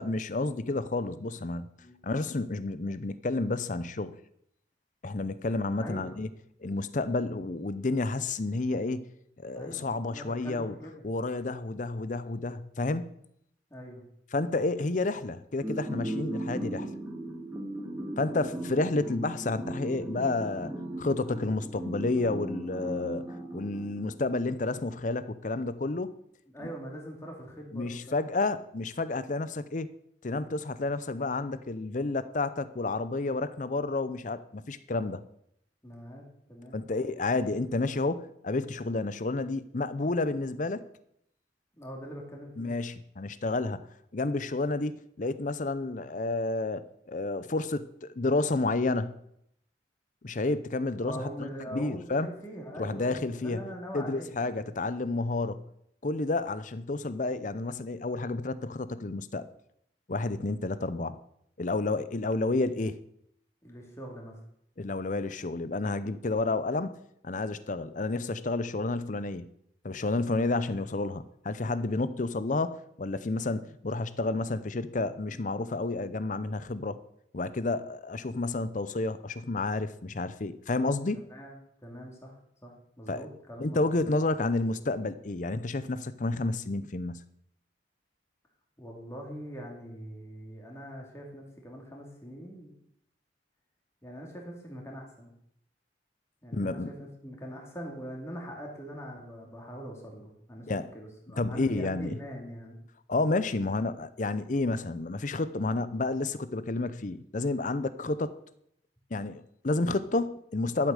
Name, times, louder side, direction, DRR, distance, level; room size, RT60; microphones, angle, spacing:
voice 1, 0.0-1.7 2.0-4.2 5.0-6.3 6.6-9.1 9.4-10.7 11.0-13.1 14.3-16.9 18.2-20.7 21.0-23.3 23.5-26.1 27.7-29.9 30.2-35.2 36.7-40.8 42.6-43.8 44.1-46.8 47.1-49.1 50.2-52.3 52.8-53.6 53.9-55.6 56.0-59.5 60.1-61.2 61.6-63.0 64.8-67.0 67.2-69.5 69.8-77.0 77.3-81.2 83.1-83.3 83.6-87.2 96.5-96.9 100.7-100.9 101.4-102.2 103.1-108.4 109.1-110.9, left 2 dB, 45° left, 15 dB, 0.7 m, -30 dB
voice 2, 5.8-6.3 9.5-11.0 13.7-14.0 26.5-28.3 35.8-36.2 36.5-36.8 41.8-42.8 51.0-54.3 63.6-64.4 81.3-84.0 88.8-92.8 94.0-95.3 96.4-102.8, equal, 15° left, -1 dB, 2.6 m, -43 dB
sound 1, 15.6-24.4, right 1 dB, 10° right, 2.1 m, -37 dB
12.0 x 8.2 x 6.4 m, 0.73 s
head